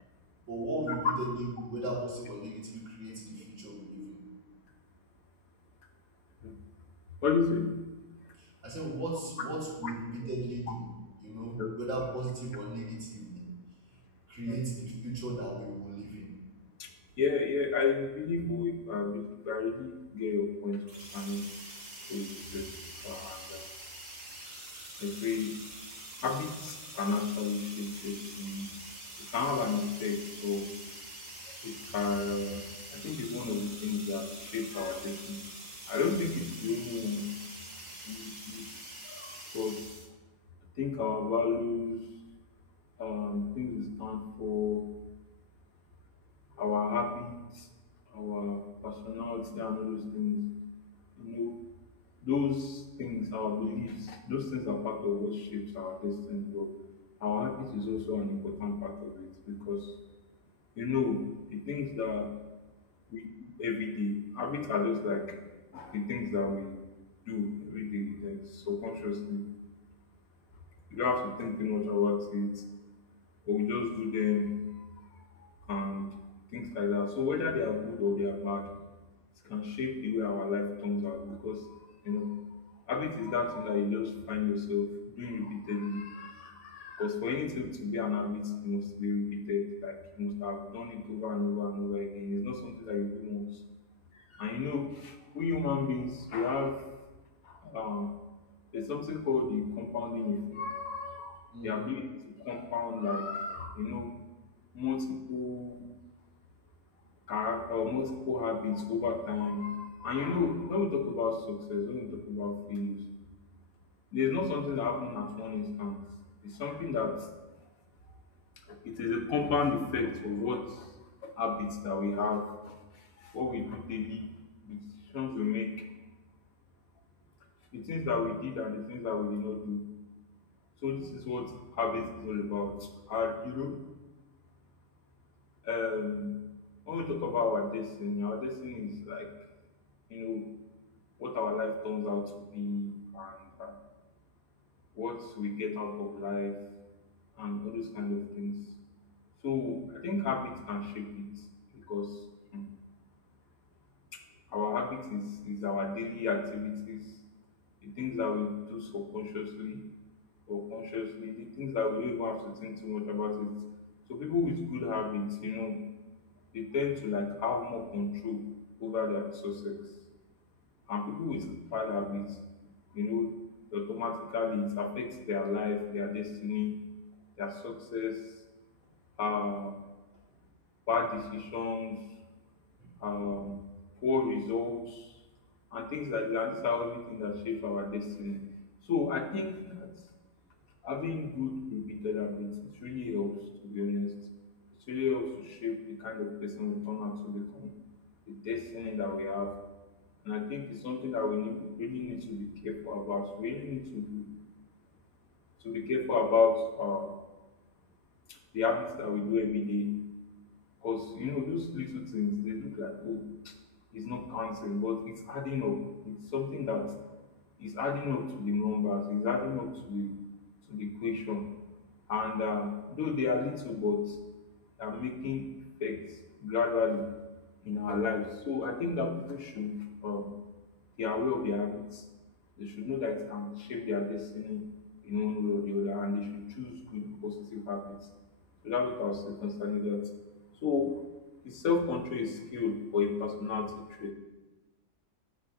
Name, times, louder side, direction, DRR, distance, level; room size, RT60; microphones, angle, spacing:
voice 1, 0.4-4.2 8.6-10.9 11.2-13.4 14.3-16.4 101.5-101.8 182.8-182.9, right 1 dB, 60° right, -4 dB, 2.2 m, -37 dB
voice 2, 7.2-7.7 9.8-9.9 11.6-11.7 14.5-14.6 16.8-16.9 17.2-21.4 22.1-22.8 23.0-23.7 25.0-25.6 26.2-28.8 29.2-30.7 31.6-35.4 35.9-37.4 38.1-38.7 39.0-39.8 40.8-42.0 43.0-45.0 46.6-47.7 48.1-50.6 51.2-51.6 52.2-56.7 57.2-59.9 60.8-61.2 61.5-62.3 63.1-65.4 65.7-66.8 67.3-69.4 70.9-72.6 73.4-74.9 75.4-76.2 76.5-78.7 79.4-81.8 82.0-82.6 82.9-93.6 94.3-96.8 97.4-98.2 98.7-101.4 101.6-104.1 104.7-105.9 107.3-113.0 114.1-116.0 116.4-117.2 118.7-120.9 121.2-124.3 124.6-124.8 125.1-125.9 127.7-129.9 130.8-133.8 135.6-136.3 136.9-139.3 140.1-140.5 141.2-143.8 145.0-146.6 147.4-148.5 149.4-151.5 151.7-152.2 152.5-152.7 154.5-157.1 157.8-159.8 160.5-163.6 164.1-165.8 166.5-168.4 168.8-169.8 170.9-172.4 172.9-173.3 173.7-176.8 177.4-178.3 179.2-179.8 180.9-182.0 183.0-183.7 184.0-185.1 185.7-188.5 188.8-189.9 190.8-193.4 193.6-194.1 194.9-197.7 198.3-199.5 200.2-204.3 205.6-207.1 208.3-209.9 210.8-213.5 213.9-216.9 217.6-220.2 220.7-221.4 222.1-224.2 224.8-225.5 225.8-227.1 227.6-230.3 231.0-232.0 232.6-234.7 235.0-238.0 238.6-240.0 240.6-240.9 241.4-244.1, left 5 dB, 90° left, 5 dB, 1.2 m, -33 dB
sound 1, 20.9-40.1, right 1 dB, 35° right, 1.2 m, -46 dB
12.5 x 4.9 x 2.6 m, 1.1 s
omnidirectional pair, 1.4 m